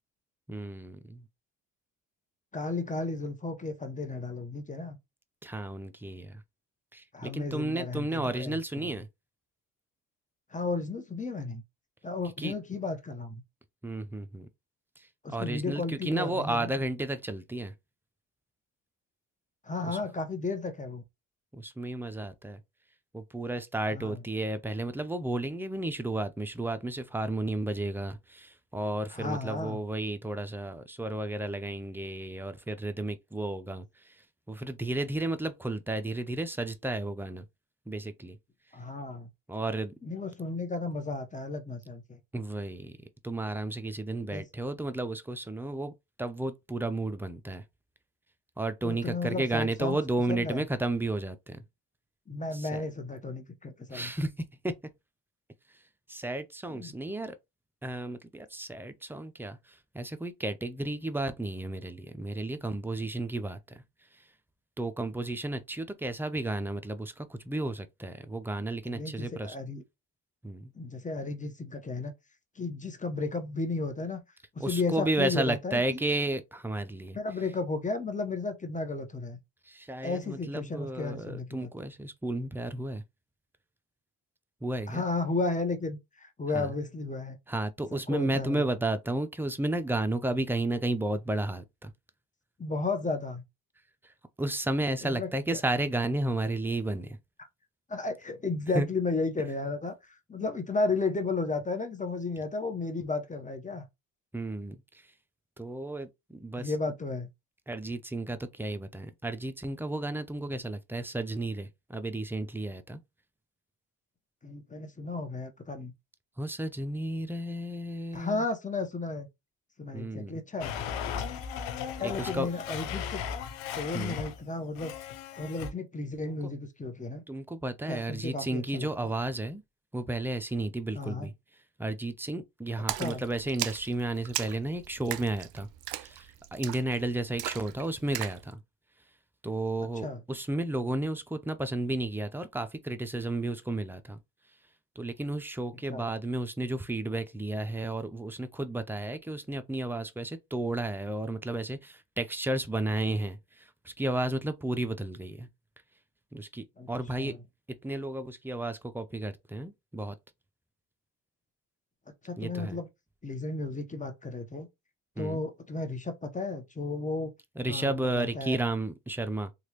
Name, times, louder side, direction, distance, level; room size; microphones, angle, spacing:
voice 1, 0.5-1.2 5.4-6.4 6.9-9.1 12.4-12.5 13.8-14.5 15.0-17.7 19.8-20.0 21.5-22.6 23.1-34.2 34.5-37.4 37.9-38.4 39.5-39.9 42.3-42.9 43.2-45.9 46.2-47.6 48.6-51.6 52.5-52.8 53.9-54.7 56.1-57.4 57.8-63.8 64.8-69.5 70.4-70.7 74.6-77.2 79.7-83.0 84.6-85.0 86.5-86.7 87.5-91.9 94.4-97.2 98.7-98.9 104.3-104.8 105.6-106.7 107.7-113.0 116.4-118.4 119.9-120.4 122.0-122.5 123.9-124.2 126.3-126.4 127.3-129.6 129.9-131.3 131.8-135.7 136.0-138.6 139.4-144.2 145.0-155.5 156.3-157.3 157.8-160.2 162.4-162.8 165.2-165.4 167.6-169.5, right 1 dB, 5° right, 0.6 m, -33 dB
voice 2, 2.5-5.0 7.1-9.0 10.5-11.6 12.0-13.4 15.2-16.7 19.6-21.0 23.9-24.2 29.1-29.8 38.7-39.3 40.0-42.2 44.2-44.4 48.8-50.0 50.3-50.6 52.3-54.1 56.7-56.9 68.9-69.8 70.7-72.1 72.6-74.2 74.5-76.0 77.1-79.4 80.0-81.7 84.9-87.4 87.9-88.6 92.6-93.4 95.0-95.6 97.9-103.9 106.6-107.3 114.4-115.9 118.1-119.3 119.8-120.7 122.0-123.2 123.7-124.9 125.3-127.2 127.9-129.1 130.9-131.3 133.0-133.2 140.0-140.2 145.9-146.0 156.8-156.9 157.2-157.4 162.2-162.9 163.2-164.7 165.2-167.3 167.7-168.6, left 3 dB, 20° left, 1.0 m, -34 dB
Domestic sounds home sounds, 120.6-124.4 124.8-125.7, left 8 dB, 90° left, 0.6 m, -36 dB
Splash splatter, 132.9-138.4, right 14 dB, 65° right, 0.5 m, -37 dB
3.1 x 2.5 x 3.0 m
supercardioid pair, 55°, 40 cm